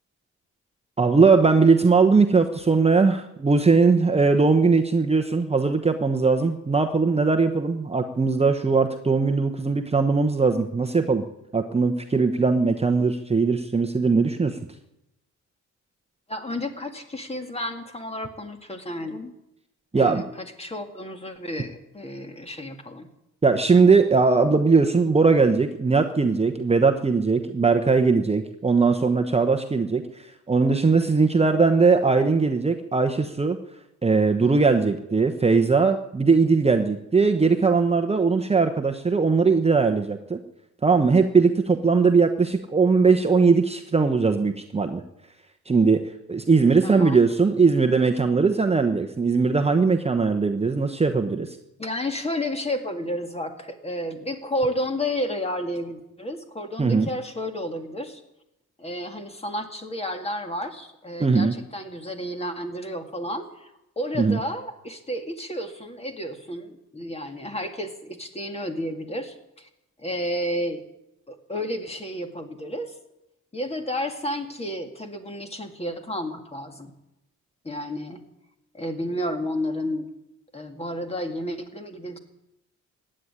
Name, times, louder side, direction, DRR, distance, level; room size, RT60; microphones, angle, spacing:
voice 1, 1.0-11.2 11.5-14.6 19.9-20.2 23.4-33.6 34.0-40.4 40.8-45.0 45.7-51.6 56.8-57.1 61.2-61.5 64.2-64.4, right 4 dB, 20° right, 5 dB, 1.0 m, -20 dB
voice 2, 16.3-19.3 19.9-23.1 46.8-47.3 51.8-58.2 58.8-63.7 64.0-69.7 70.0-70.8 71.3-72.9 73.5-76.9 77.6-78.2 78.7-80.1 80.5-82.2, left 1 dB, 20° left, 6 dB, 2.1 m, -31 dB
16.0 x 8.9 x 9.9 m, 0.90 s
cardioid pair, 105°, 31 cm